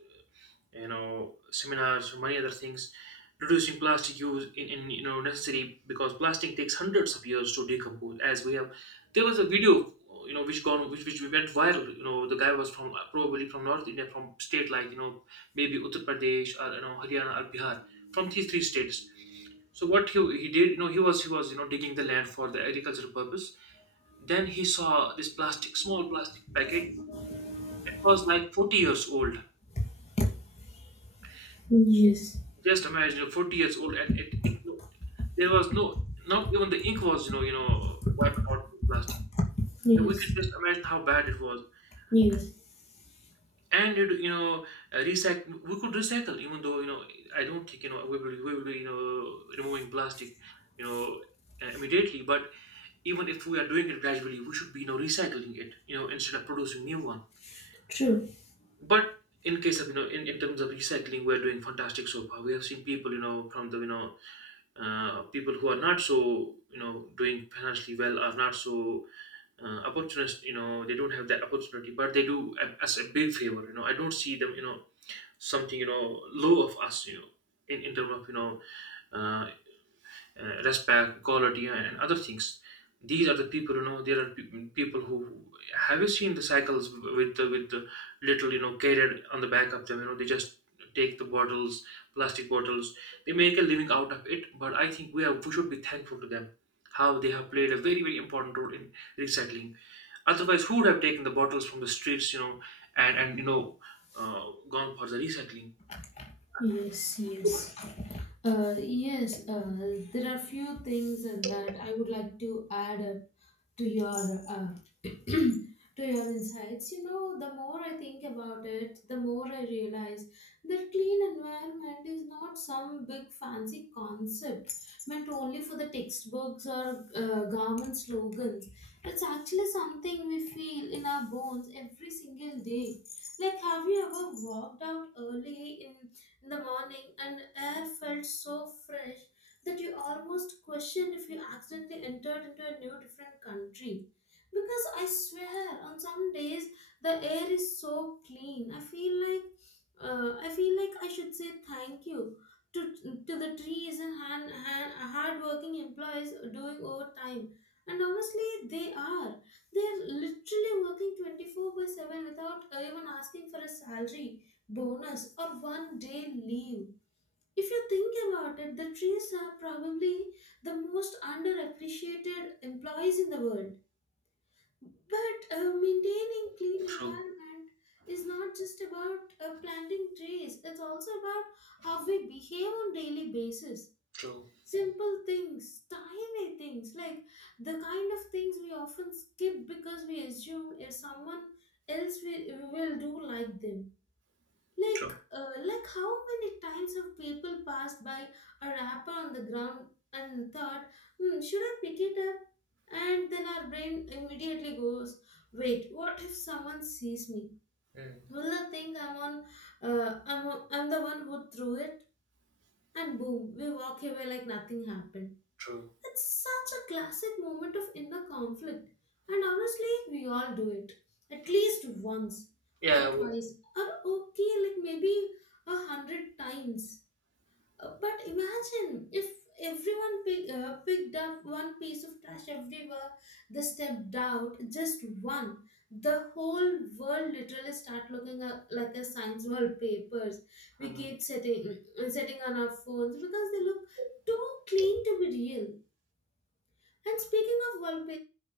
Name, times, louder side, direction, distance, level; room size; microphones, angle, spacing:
voice 1, 0.7-9.8 10.1-17.8 18.1-19.0 19.3-19.5 19.8-23.7 24.2-26.3 26.5-26.8 28.0-29.4 31.2-31.5 32.6-34.1 34.7-34.8 35.4-35.9 36.2-37.9 38.2-38.6 38.9-39.0 40.0-41.6 43.7-51.2 51.6-57.2 57.6-57.8 58.8-59.1 59.4-74.8 75.1-77.2 77.7-79.5 80.0-90.5 90.8-96.4 96.9-105.7 106.5-106.6 111.4-111.5 176.9-177.1 184.1-184.4 194.9-195.1 207.9-208.3 215.6-215.8 222.8-223.3 240.8-241.1 244.0-244.1 244.8-244.9, right 3 dB, 65° right, 3.5 m, -30 dB
voice 2, 17.7-18.7 18.9-19.6 24.1-24.3 25.3-28.4 29.8-30.9 31.6-32.5 35.2-35.3 38.0-38.2 39.1-40.3 42.1-42.5 50.8-51.0 51.7-51.8 57.4-57.6 57.9-58.4 105.9-106.3 106.6-113.2 113.8-133.0 133.4-135.9 136.4-139.2 139.7-144.1 144.5-149.5 150.0-152.4 152.7-157.5 157.9-159.4 159.7-164.4 164.7-166.9 167.6-173.8 174.8-177.7 178.1-183.9 184.7-191.5 191.9-193.9 194.8-202.4 202.9-205.2 205.5-207.5 208.3-212.0 212.9-215.4 216.0-218.9 219.3-220.9 221.3-222.4 222.9-225.4 225.7-226.9 227.8-235.6 235.9-244.0 244.3-245.8 247.0-248.2, left 1 dB, 35° left, 2.6 m, -34 dB
9.8 x 7.7 x 5.8 m
head